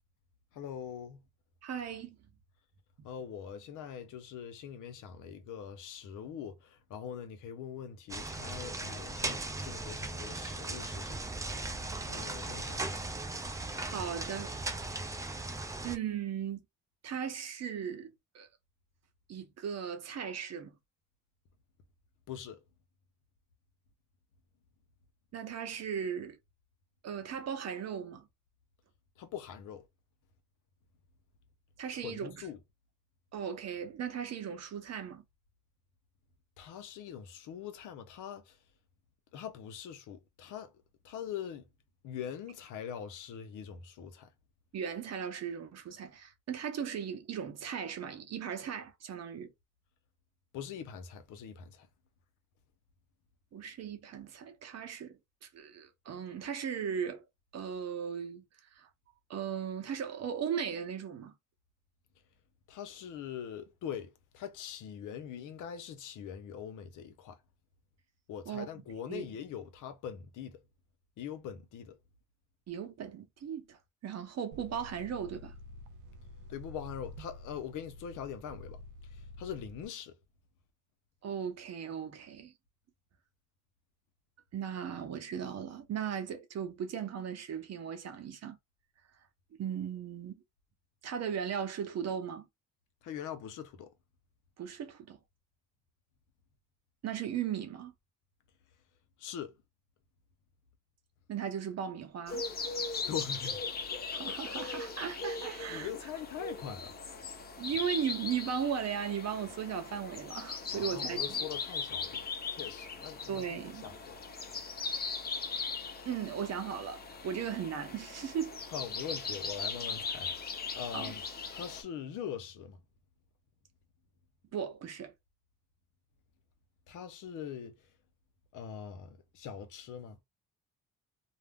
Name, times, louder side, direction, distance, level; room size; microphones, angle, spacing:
voice 1, 0.5-1.2 3.0-11.3 12.1-13.1 22.3-22.6 29.2-29.9 31.9-32.6 36.6-38.6 39.3-40.7 41.0-41.7 42.0-44.3 50.5-51.9 62.7-67.4 68.3-70.6 71.2-72.0 76.5-78.8 79.1-80.2 93.0-93.9 99.2-99.6 103.1-103.6 105.7-106.9 110.7-114.2 118.7-121.2 121.5-122.8 126.9-127.8 128.5-130.2, left 8 dB, 85° left, 0.7 m, -43 dB
voice 2, 1.6-2.2 13.7-14.5 15.8-16.6 17.0-18.5 19.3-20.7 25.3-26.4 27.0-28.2 31.8-32.4 33.3-35.2 44.7-49.5 53.5-57.2 57.5-58.4 58.8-58.9 59.3-61.3 68.5-68.7 69.1-69.3 72.7-75.5 81.2-82.5 84.5-88.6 89.6-90.3 91.0-92.5 94.6-95.2 97.0-97.9 101.3-102.5 104.1-105.9 107.6-111.2 113.3-114.0 116.0-118.6 120.9-121.1 124.5-125.1, right 8 dB, 60° right, 0.8 m, -37 dB
sound 1, 8.1-16.0, right 2 dB, 10° right, 0.4 m, -38 dB
sound 2, 74.5-79.9, left 1 dB, 85° right, 0.5 m, -49 dB
sound 3, 102.3-121.8, left 4 dB, 30° left, 0.7 m, -39 dB
2.4 x 2.0 x 3.4 m
cardioid pair, 90°, 30 cm